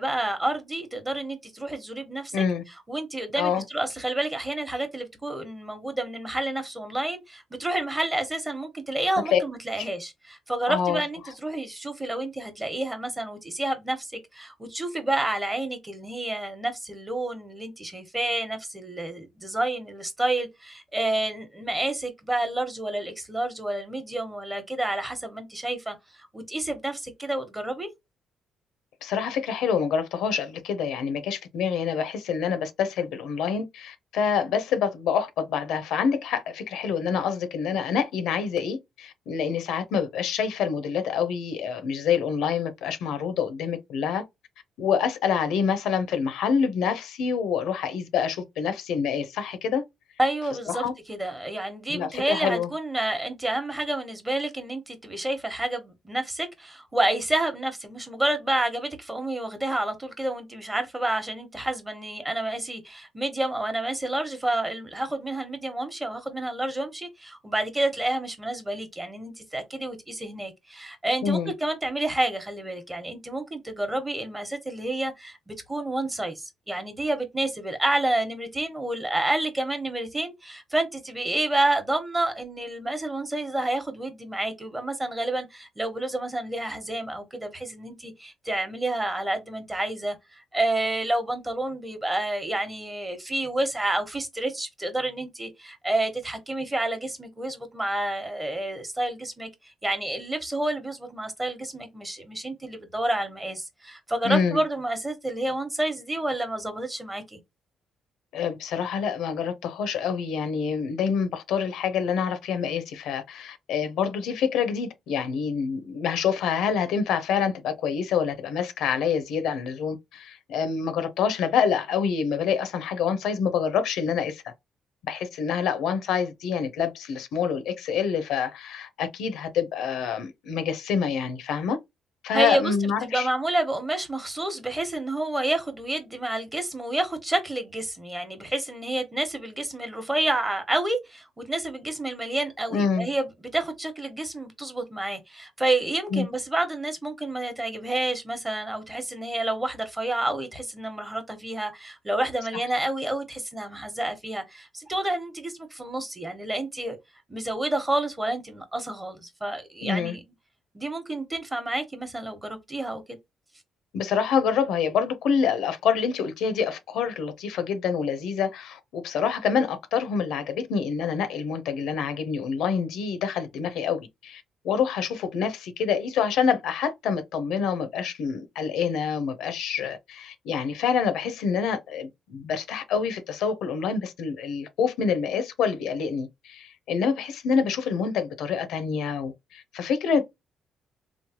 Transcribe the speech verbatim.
بقى أرضي تقدري إن أنتِ تروحي تزوريه بنفسِك إمم، وأنتِ قدامِك آه. الصورة، أصل خلّي بالِك أحيانًا الحاجات اللي بتكون موجودة من المحل نفسه أونلاين بتروحي المحل أساسًا ممكن تلاقيها ما وممكن ما تلاقيش، تلاقيهاش، فجربتِ بقى آه إن أنتِ صح. تروحي تشوفي لو أنتِ هتلاقيها مثلًا وتقيسيها بنفسِك، وتشوفي بقى على عينِك إن هي نفس اللون اللي أنتِ شايفاه، نفس الdesign الstyle آآ مقاسِك بقى الlarge والّا الX large والّا الmedium والّا كده على حسب ما أنتِ شايفة، وتقيسي بنفسِك كده وتجربي؟ بصراحة فكرة حلوة ما جربتهاش قبل كده، يعني ما جاش في دماغي، أنا باحس إن أنا باستسهل بالأونلاين، فبس بت بأحبط بعدها، فعندِك حق فكرة حلوة إن أنا قصدِك إن أنا أنقي أنا عايزة إيه، لإن ساعات ما بابقاش شايفة الموديلات أوي آآ مش زي الأونلاين ما بتبقاش معروضة قدامِك كلها، وأسأل عليه مثلًا في المحل بنفسي وأروح أقيس بقى أشوف بنفسي المقاس، صح كده؟ أيوه بالضبط بصراحة كده، يعني دي لأ بيتهيأ فكرة لي حلوة. هتكون أنتِ أهم حاجة بالنسبة لِك إن أنتِ تبقي شايفة الحاجة بنفسِك وقايساها بنفسِك، مش مجرد بقى عجبتِك فقومي واخداها على طول كده وأنتِ مش عارفة بقى عشان أنتِ حاسبة إني أنا مقاسي medium أو أنا مقاسي large فال هاخد منها الmedium وأمشي أو هاخد منها الlarge وأمشي، وبعد كده تلاقيها مش مناسبة ليكِ، يعني إن أنتِ تتأكدي وتقيسي هناك. آآ أنتِ إمم. ممكن كمان تعملي حاجة خلّي بالِك، يعني أنتِ ممكن تجربي المقاسات اللي هي بتكون one size يعني ديّة بتناسب الأعلى نمرتين والأقل كمان نمرتين، فأنتِ تبقي إيه بقى، ضامنة إن المقاس الone size ده هياخد ويدّي معاكِ، ويبقى مثلًا غالبًا لو بلوزة مثلًا ليها حزام أو كده بحيث إن أنتِ تعمليها على قد ما أنتِ عايزة، آآ لو بنطلون بيبقى يعني فيه وسع أو فيه stretch بتقدري إن أنتِ آآ تتحكمي فيه على جسمِك ويضبط مع آآ style جسمِك، يعني اللبس هو اللي بيضبط مع style جسمِك مش مش أنتِ اللي بتدوّري على المقاس، فجربتِ إمم. برضه المقاسات اللي هي one size دي والّا ما ضبطتش معاكِ؟ آآ بصراحة لأ، ما جرّبتهاش أوي، يعني دايمًا باختار الحاجة اللي أنا أعرف فيها مقاسي، ف آآ برضه دي فكرة جديدة، يعني م هاشوفها هل هتنفع فعلًا تبقى كويسة والّا هتبقى ماسكة عليّا زيادة عن اللزوم، آآ ما جرّبتهاش، أنا باقلق أوي أمّا بالاقي أصلًا حاجة one size ما باجرّبش إن أنا أقيسها، باحس إنها لأ one size دي يعني تلبس الsmall والXL فأكيد هتبقى مجسّمة يعني، فاهمة؟ هي بُصّي، فما بتبقى أعرفش. معمولة بقماش مخصوص بحيث إن هو ياخد ويدّي مع الجسم وياخد شكل الجسم، يعني بحيث إن هي تناسب الجسم الرفيّع أوي وتناسب الجسم المليان أوي، إمم. فهي بتاخد شكل الجسم بتضبط معاه، إمم. فيمكن بس بعض الناس ممكن ما تعجبهاش مثلًا أو تحس إن هي لو واحدة رفيّعة أوي تحس إنها مرهرطة فيها، لو واحدة صح. مليانة أوي، أوي تحس إنها محزّقة فيها، بس أنتِ واضح إن أنتِ جسمِك في النُص يعني لا أنتِ مزوّدة خالص ولا أنتِ منقّصة خالص، إمم. فيعني دي ممكن تنفع معاكِ مثلًا لو جرّبتيها أو كده. بصراحة هاجرّبها، هي برضه كل الأفكار اللي أنتِ قُلتيها دي أفكار لطيفة جدًا ولذيذة، وبصراحة كمان أكترهم اللي عجبتني إن أنا أنقّي المنتج اللي أنا عاجبني أونلاين دي دخلت دماغي أوي، وأروح أشوفه بنفسي كده أقيسه عشان أبقى حتى متطمنة وما ابقاش م قلقانة وما ابقاش يعني فعلًا أنا باحس إن أنا آآ بارتاح أوي في التسوق الأونلاين بس ال الخوف من المقاس هو اللي بيقلقني، إنما باحس إن أنا باشوف المنتج بطريقة تانية و ففكرة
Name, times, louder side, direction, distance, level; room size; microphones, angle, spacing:
voice 1, 0.0-2.4 2.9-27.9 50.2-99.5 99.8-107.4 132.3-132.7 133.0-157.0 157.3-160.2 160.7-163.2, right 1 dB, 15° right, 1.0 m, -29 dB
voice 2, 2.3-2.6 3.4-3.6 9.3-9.4 9.8-9.9 10.7-11.0 29.0-44.2 44.8-49.8 50.7-50.9 51.9-52.7 71.2-71.5 104.2-104.6 108.3-124.5 125.0-131.8 132.2-133.3 142.7-143.1 146.1-146.3 159.8-160.2 163.9-190.3, left 7 dB, 85° left, 0.6 m, -26 dB
3.1 x 2.0 x 2.8 m
cardioid pair, 90°, 0 cm